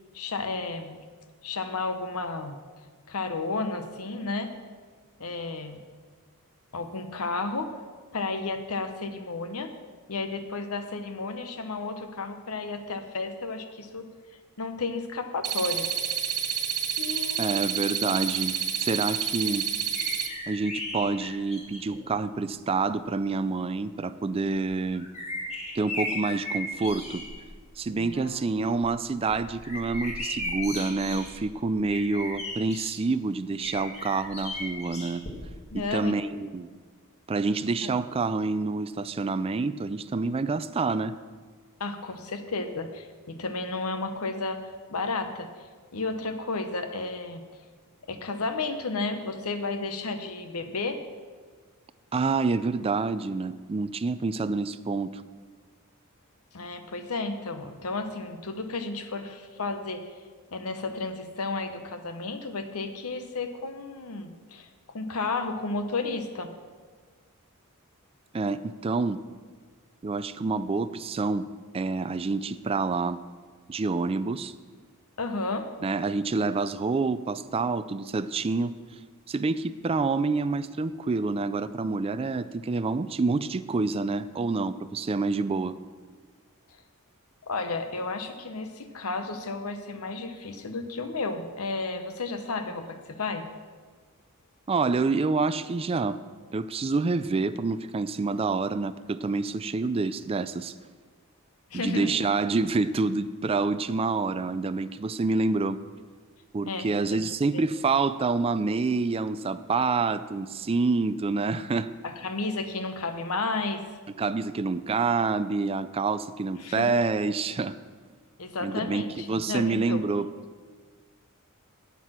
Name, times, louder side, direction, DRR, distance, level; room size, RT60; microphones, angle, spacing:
voice 1, 0.1-1.0 1.4-2.6 3.1-4.5 5.2-5.8 6.7-7.7 8.1-9.7 10.1-14.1 14.6-15.9 17.0-17.5 27.9-28.5 35.7-36.2 37.8-37.9 41.8-45.5 45.9-47.6 48.0-51.0 56.5-60.2 60.5-66.5 75.2-75.7 87.4-93.4 101.7-102.1 106.7-107.6 112.0-113.8 116.6-116.9 118.4-120.0, left 3 dB, 75° left, 8 dB, 0.9 m, -32 dB
sound 1, 15.4-20.3, right 8 dB, 80° right, 0.9 m, -29 dB
voice 2, 17.4-19.7 20.5-25.1 25.7-27.2 27.8-35.2 35.9-36.7 37.3-41.1 52.1-55.2 68.3-69.2 70.0-71.5 71.7-73.2 73.7-74.5 75.8-78.8 79.3-85.8 94.7-96.2 96.5-100.7 101.7-105.8 106.5-111.9 114.2-117.8 118.6-120.3, right 3 dB, 25° right, 14 dB, 0.3 m, -27 dB
sound 2, 19.9-22.0 22.8-22.9 24.5-27.4 27.8-28.2 28.6-33.0 33.6-35.7 36.0-36.1, left 1 dB, 30° left, 1.8 m, -36 dB
8.8 x 8.4 x 6.0 m, 1.5 s
head